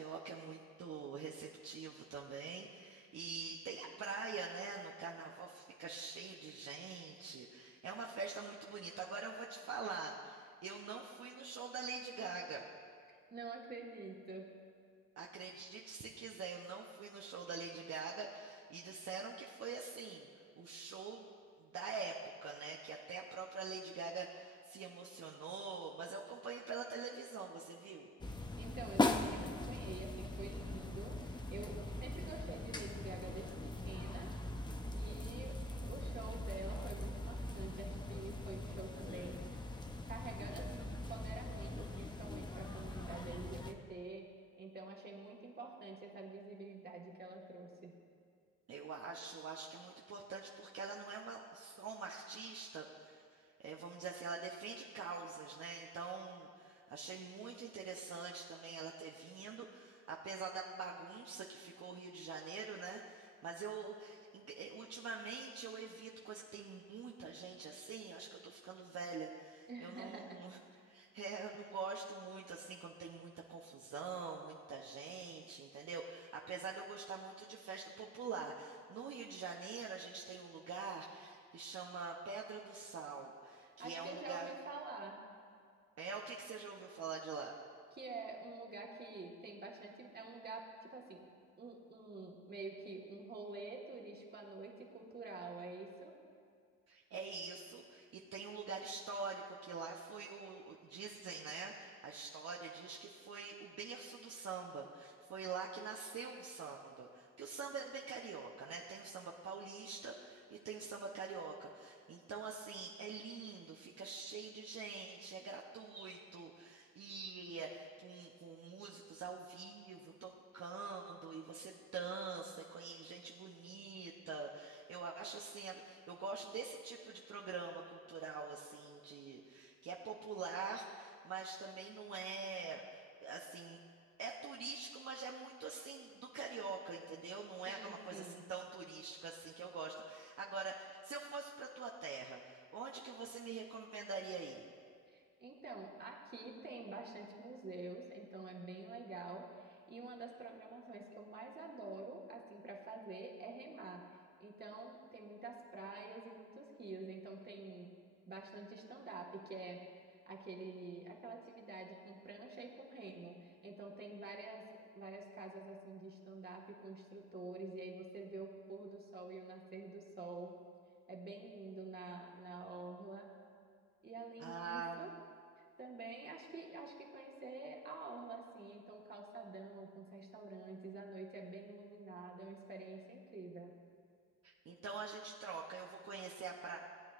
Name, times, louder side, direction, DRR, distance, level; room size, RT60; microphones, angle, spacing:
voice 1, 0.0-12.6 15.2-20.3 20.6-21.3 21.6-22.1 22.4-28.1 48.7-84.5 86.0-87.5 96.9-133.8 134.2-144.6 174.4-175.1 184.4-186.8, right 5 dB, 55° right, -1 dB, 0.8 m, -45 dB
voice 2, 13.1-14.5 28.6-34.3 34.9-35.6 35.9-39.7 40.1-44.3 44.6-47.9 69.7-70.4 83.8-85.2 87.9-91.3 91.6-96.1 137.7-138.4 145.1-154.0 154.4-157.9 158.3-159.8 160.3-164.6 165.0-170.5 171.1-173.3 174.0-175.1 175.8-183.7, right 3 dB, 30° right, -1 dB, 1.7 m, -48 dB
sound 1, 28.2-43.7, left 2 dB, 15° left, 0.6 m, -41 dB
16.5 x 8.8 x 2.5 m, 2.2 s
cardioid pair, 90°, 30 cm